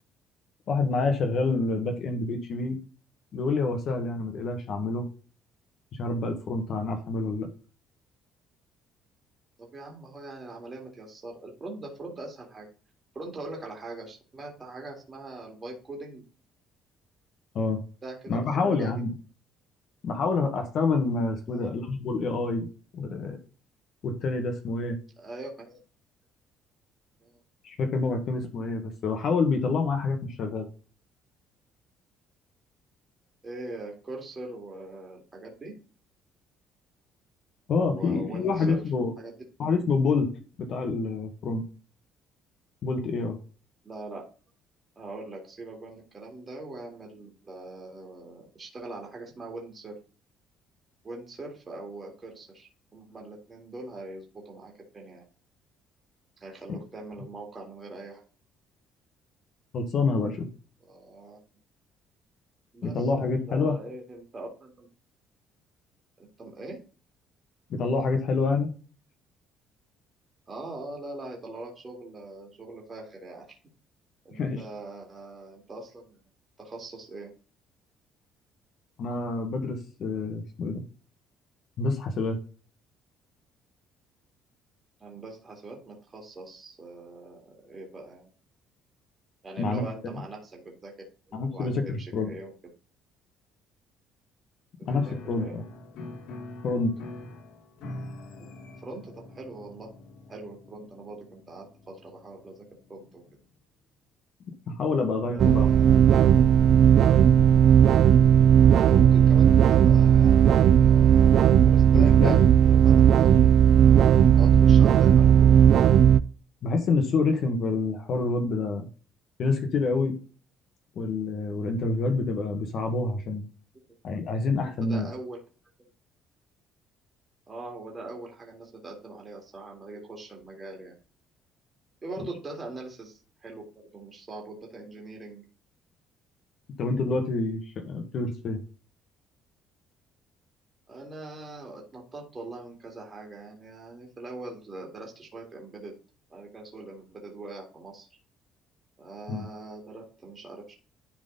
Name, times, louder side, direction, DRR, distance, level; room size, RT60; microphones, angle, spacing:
voice 1, 0.7-2.8 3.3-5.0 6.0-7.5 17.5-17.8 18.3-19.1 20.0-22.7 22.9-23.4 24.0-25.0 27.6-30.7 37.7-39.1 39.6-40.3 40.6-41.6 42.8-43.4 56.7-56.8 59.7-60.5 62.8-63.8 67.7-68.7 74.3-74.6 79.0-80.8 81.8-82.4 89.6-89.8 91.3-91.9 92.1-92.3 94.9-95.6 96.6-96.9 104.7-105.7 111.9-112.3 114.5-114.6 116.6-118.9 119.4-120.1 120.9-123.5 124.0-125.1 136.8-138.6 149.3-149.4, left 3 dB, 45° left, 5 dB, 1.4 m, -27 dB
voice 2, 9.6-12.7 13.1-16.2 18.0-19.0 21.5-21.9 25.2-25.8 27.2-27.4 33.4-35.7 37.8-39.3 43.8-44.3 45.0-50.0 51.0-55.2 56.4-58.2 60.8-61.4 62.7-64.9 66.2-66.8 70.5-73.6 74.2-76.2 76.6-77.3 85.0-88.3 89.4-90.9 91.3-92.5 94.8-95.6 98.4-98.5 98.8-99.9 100.3-103.2 105.0-106.4 108.9-113.6 114.3-115.5 123.2-123.3 124.1-124.3 124.9-125.4 125.8-125.9 127.5-130.9 132.0-135.4 140.9-146.0 146.3-148.1 149.0-150.8, right 2 dB, 20° right, 0 dB, 2.2 m, -42 dB
Piano, 94.8-103.3, left 2 dB, 70° left, 1.5 m, -44 dB
sound 1, 105.4-116.2, right 9 dB, 45° right, 0.4 m, -17 dB
10.5 x 4.0 x 4.0 m, 0.37 s
cardioid pair, 170°, 0 cm